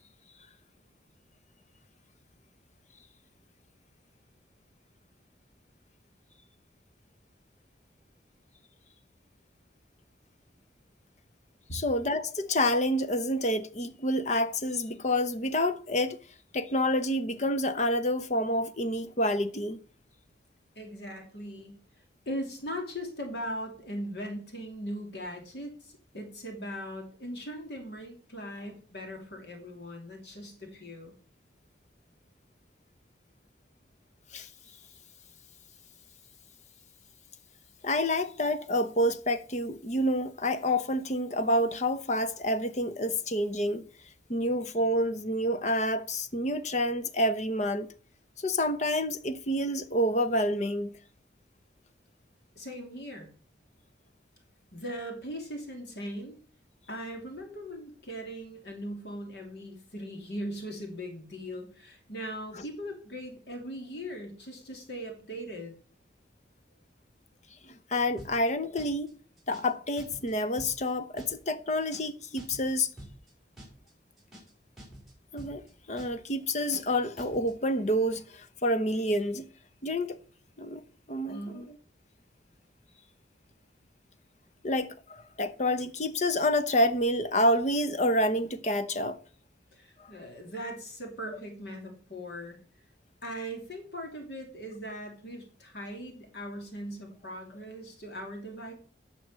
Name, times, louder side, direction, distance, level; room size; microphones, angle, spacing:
voice 1, 11.7-16.2 16.5-19.8 34.3-34.5 37.8-43.8 44.3-47.9 48.4-50.9 62.5-62.6 67.7-69.1 69.5-72.9 75.3-79.5 79.8-80.2 80.6-80.8 81.1-81.4 81.7-81.8 84.6-89.2, left 1 dB, 40° left, 0.9 m, -28 dB
voice 2, 20.7-21.8 22.2-31.2 52.5-53.3 54.7-56.4 56.9-65.7 81.3-81.7 89.7-92.6 93.2-98.7, equal, 65° left, 3.0 m, -39 dB
sound 1, 68.2-68.5 68.8-69.1 69.4-69.7 70.0-70.3 70.6-70.9 71.2-71.5 71.8-72.1 72.4-72.7 73.0-73.3 73.6-73.9 74.2-74.5 74.8-75.1 75.4-75.7 76.0-76.3 76.6-76.9 77.2-77.5, equal, ahead, 5.0 m, -48 dB
9.4 x 7.0 x 7.5 m
head